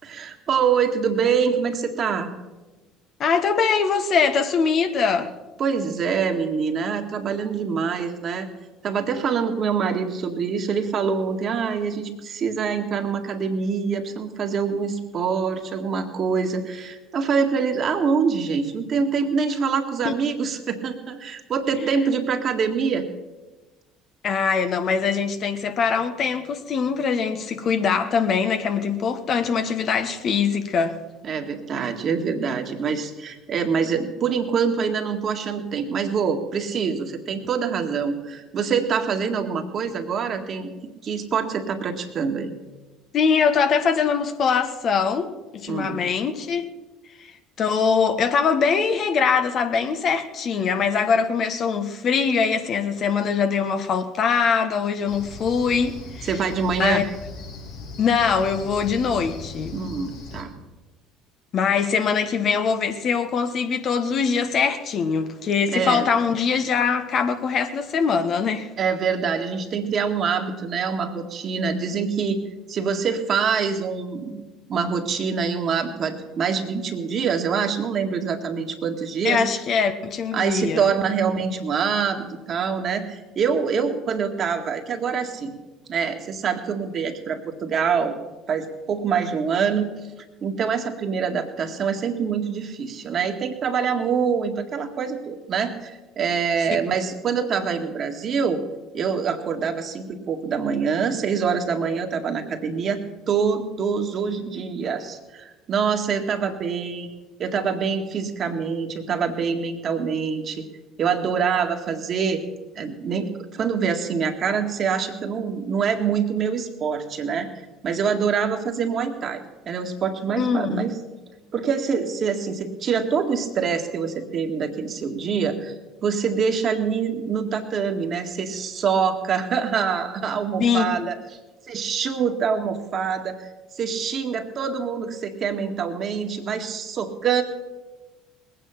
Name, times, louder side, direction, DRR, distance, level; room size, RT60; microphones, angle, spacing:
voice 1, 0.0-2.3 5.6-8.5 8.8-23.1 31.2-40.7 41.0-42.5 45.7-46.0 56.3-57.0 59.7-60.5 65.7-66.1 68.8-72.4 72.7-74.3 74.7-79.4 80.3-85.5 85.9-88.1 88.5-89.9 90.4-98.6 98.9-103.0 103.3-107.1 107.4-110.6 111.0-112.4 112.8-117.5 117.8-120.9 121.5-125.7 126.0-131.2 131.7-133.4 133.8-137.4, right 6 dB, 50° right, 4 dB, 1.9 m, -25 dB
voice 2, 3.2-5.3 20.0-20.1 21.7-21.9 24.2-31.0 43.1-46.7 47.6-56.3 56.8-57.1 58.0-59.8 61.5-68.7 79.2-80.9 120.4-120.9 130.6-131.1, left 6 dB, 50° left, 8 dB, 1.3 m, -22 dB
Cricket, 55.1-60.4, left 3 dB, 70° left, 2.9 m, -39 dB
20.0 x 9.3 x 5.9 m, 1.2 s
hypercardioid pair, 65°, 0 cm